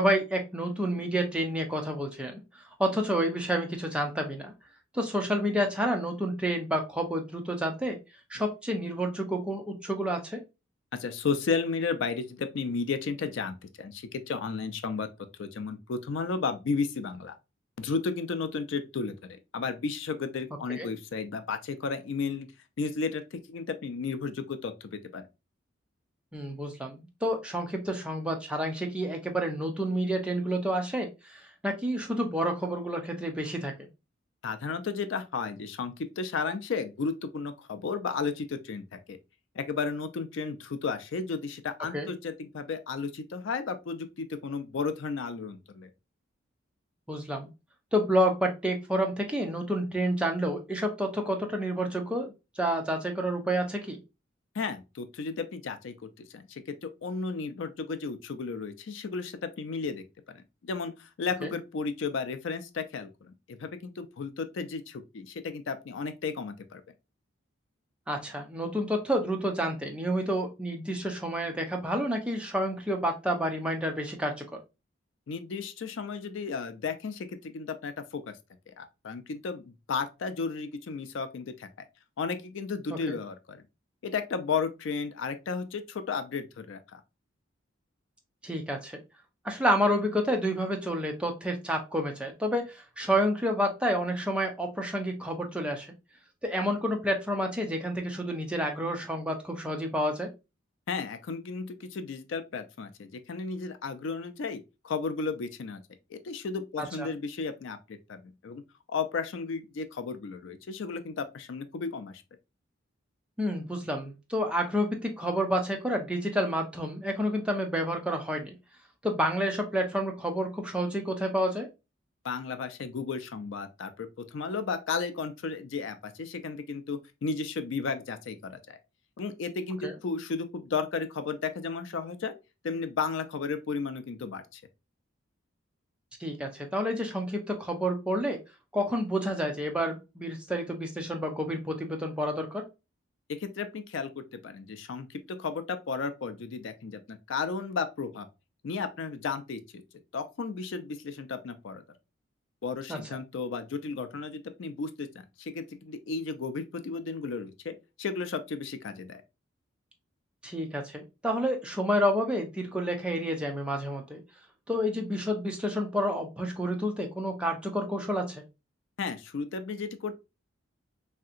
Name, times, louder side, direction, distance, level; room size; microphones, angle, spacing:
voice 1, 0.0-4.5 4.9-8.0 8.3-10.4 20.7-20.9 26.3-33.9 41.9-42.1 47.1-47.5 47.9-54.0 61.4-61.5 68.1-74.4 82.9-83.1 88.4-89.0 89.4-95.9 96.4-100.3 106.8-107.1 113.4-118.5 119.0-121.7 129.8-129.9 136.2-138.4 138.7-142.6 152.9-153.0 160.4-164.2 164.7-168.4, equal, 5° right, 0.4 m, -29 dB
voice 2, 10.9-15.1 15.4-17.4 17.8-22.5 22.8-25.3 34.4-39.2 39.6-45.9 54.5-66.8 75.3-78.4 78.7-81.7 82.2-83.6 84.0-87.0 100.9-105.8 106.1-108.6 108.9-112.2 122.2-128.8 129.2-132.4 132.6-134.6 143.3-148.3 148.6-149.8 150.1-151.8 152.6-159.2 169.0-170.2, left 5 dB, 70° left, 0.4 m, -34 dB
3.3 x 2.8 x 2.4 m
head